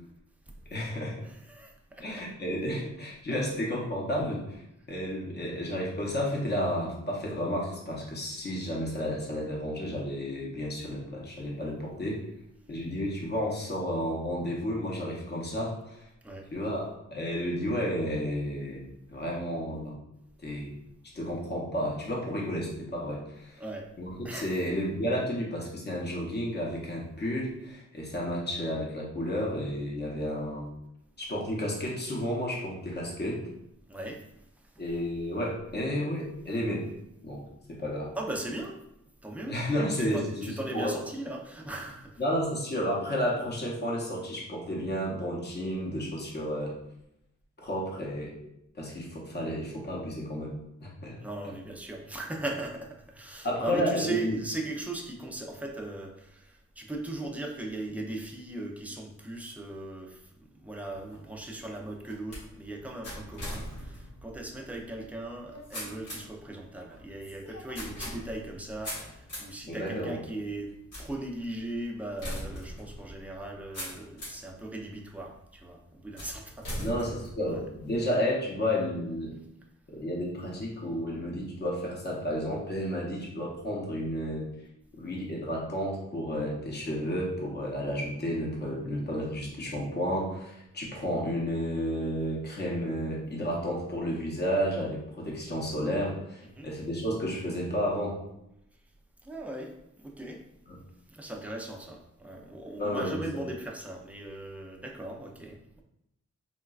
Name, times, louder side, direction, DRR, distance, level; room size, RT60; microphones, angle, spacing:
voice 1, 0.7-1.2 2.0-12.2 12.7-16.0 16.5-20.0 20.4-20.7 21.1-23.6 24.0-30.7 31.2-33.4 34.8-36.9 37.2-37.4 37.7-38.1 39.5-40.9 42.2-46.7 47.6-48.4 48.8-50.5 50.8-51.2 53.4-54.4 69.7-70.2 76.8-79.4 79.9-84.5 84.9-98.2 100.7-100.8 102.8-103.4, equal, 35° left, -2 dB, 0.7 m, -32 dB
voice 2, 1.2-2.3 16.2-16.5 23.6-23.9 24.2-24.5 33.9-34.2 38.2-38.8 39.2-39.6 40.1-42.2 51.2-60.2 60.5-70.7 71.0-76.9 77.5-77.6 96.5-96.7 99.2-100.4 101.1-105.8, right 2 dB, 5° right, 1 dB, 0.3 m, -38 dB
sound 1, 60.9-74.5 75.1-75.5 76.2-78.0, equal, 85° left, 1.5 m, -42 dB
3.9 x 2.2 x 2.3 m, 0.81 s
wide cardioid pair, 165°, 30 cm